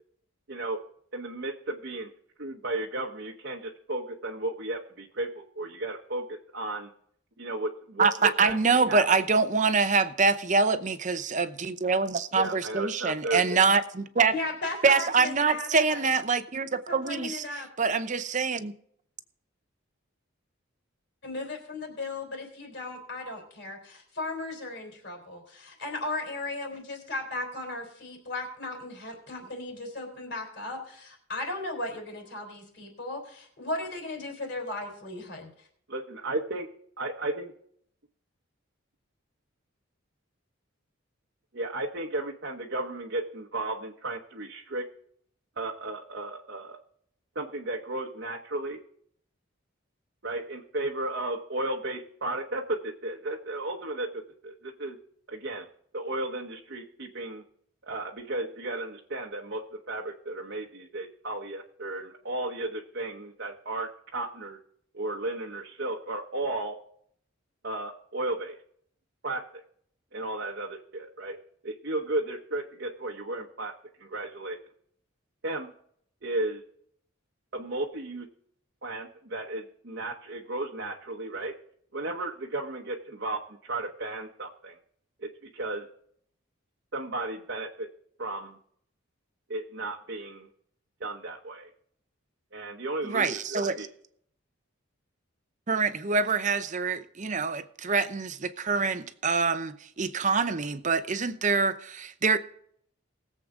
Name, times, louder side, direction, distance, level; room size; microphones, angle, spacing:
voice 1, 0.5-0.8 1.1-2.1 2.4-6.9 7.4-9.0 12.3-13.6 35.9-36.7 37.0-37.5 41.5-44.8 45.6-46.8 47.3-48.8 50.2-55.0 55.3-55.6 55.9-57.4 57.8-64.6 64.9-66.8 67.6-68.6 69.2-69.6 70.1-71.4 71.6-73.7 74.0-74.6 75.4-75.7 76.2-76.6 77.5-78.3 78.8-81.5 81.9-84.8 85.2-85.9 86.9-87.9 88.2-88.6 89.5-90.5 91.0-91.7 92.5-93.9, right 2 dB, 55° right, 1.0 m, -34 dB
voice 2, 8.0-14.3 14.8-17.4 17.8-18.7 93.0-93.7 95.7-102.4, right 4 dB, 35° right, 0.7 m, -25 dB
voice 3, 14.3-16.1 16.9-17.7 21.2-35.7, left 2 dB, 55° left, 3.6 m, -36 dB
20.5 x 7.6 x 3.7 m
head